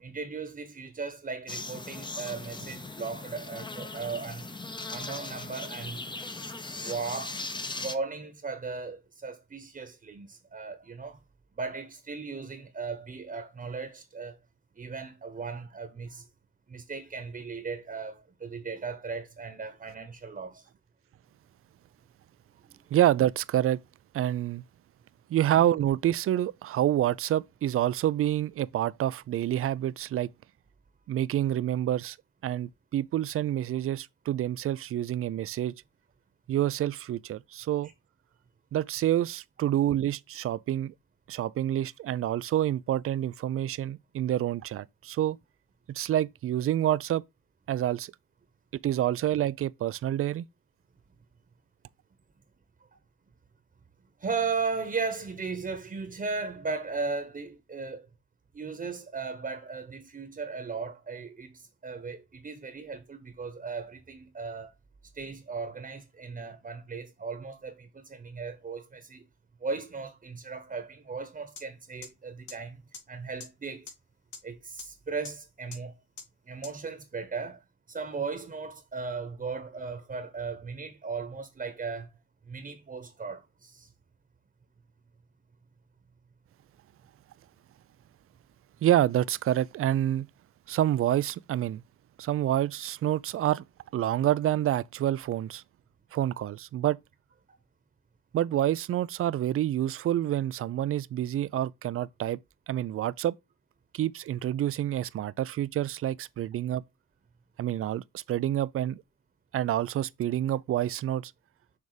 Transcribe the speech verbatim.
introduce the features like reporting a message blocked uh, to uh, an unknown number and wa- warning for the suspicious links, uh, you know, but it's still using uh, be acknowledged. Uh, even one uh, mis- mistake can be leaded uh, to the data threats and uh, financial loss. Yeah, that's correct. And you have noticed how WhatsApp is also being a part of daily habits like making remembers, and people send messages to themselves using a message yourself future. So that saves to-do list, shopping shopping list, and also important information in their own chat. So it's like using WhatsApp as also it is also like a personal diary. Uh, yes, it is a future, but uh, the uh, uses, uh, but uh, the future a lot. Uh, it's uh, ve- it is very helpful because everything uh, stays organized in uh, one place. Almost the people sending a voice message, voice note instead of typing. Voice notes can save uh, the time and help the ex- express emo- emotions better. Some voice notes uh, got uh, for a minute, almost like a mini postcards. Yeah, that's correct. And some voice, I mean, some voice notes are longer than the actual phones, phone calls. But but voice notes are very useful when someone is busy or cannot type. I mean, WhatsApp keeps introducing a smarter features like spreading up. I mean, all spreading up and and also speeding up voice notes.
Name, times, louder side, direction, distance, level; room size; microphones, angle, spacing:
voice 1, 0.0-4.5 4.9-6.0 6.7-7.4 7.8-11.2 11.6-14.4 14.7-16.3 16.7-20.7 22.6-22.8 25.5-25.6 37.8-37.9 54.2-58.1 58.5-64.7 65.1-69.2 69.6-72.8 73.1-73.9 74.4-75.9 76.5-77.6 77.9-82.1 82.5-83.9, right 4 dB, 30° right, 1.2 m, -37 dB
sound 1, 1.5-8.0, left 3 dB, 15° left, 0.9 m, -39 dB
voice 2, 22.9-23.8 24.1-24.6 25.3-30.3 31.1-32.2 32.4-35.7 36.5-37.9 38.7-40.9 41.3-45.4 45.9-47.2 47.7-48.1 48.8-50.4 88.8-90.3 90.7-91.8 92.2-93.6 93.9-95.6 96.1-97.0 98.3-102.4 102.7-103.3 103.9-106.8 107.6-109.0 109.5-111.3, right 12 dB, 50° right, 0.4 m, -27 dB
sound 2, 71.6-71.7 72.0-72.1 72.5-72.6 72.9-73.0 73.4-73.5 73.9-74.0 74.3-74.4 74.8-74.9 75.2-75.3 75.7-75.8 76.2-76.3 76.6-76.7, left 5 dB, 75° left, 2.2 m, -41 dB
6.5 x 3.5 x 4.9 m
cardioid pair, 90°, 30 cm